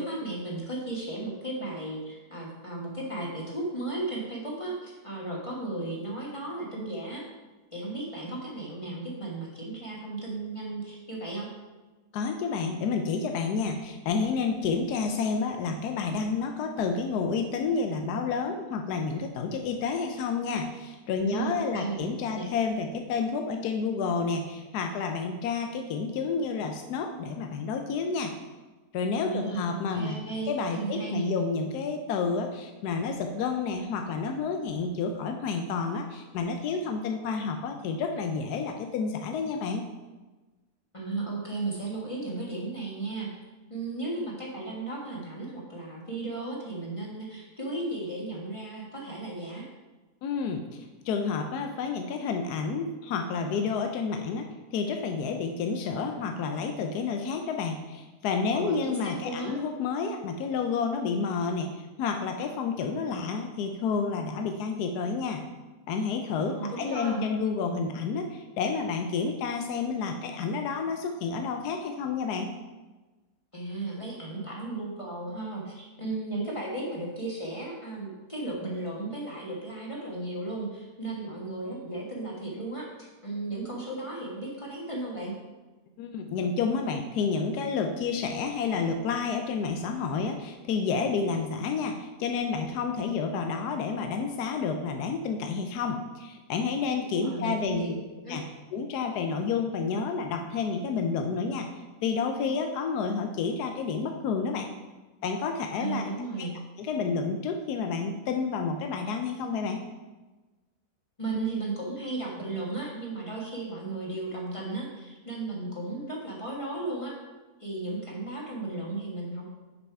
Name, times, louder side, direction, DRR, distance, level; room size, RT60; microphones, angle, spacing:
voice 1, 0.0-7.2 7.7-11.5 21.2-22.0 22.3-22.5 29.2-31.3 40.9-43.3 43.7-49.6 58.5-59.6 66.5-67.2 73.5-85.3 97.1-98.4 105.8-106.5 111.2-117.1 117.6-119.5, right 2 dB, 20° left, -3 dB, 1.4 m, -35 dB
voice 2, 12.1-28.3 28.9-30.2 30.5-39.8 50.2-54.5 54.7-65.4 65.9-72.5 86.0-97.9 98.3-101.7 102.0-104.7 105.2-106.0 106.4-106.5 106.8-109.8, left 5 dB, 85° left, 5 dB, 1.2 m, -30 dB
6.7 x 5.5 x 4.7 m, 1.2 s
omnidirectional pair, 1.7 m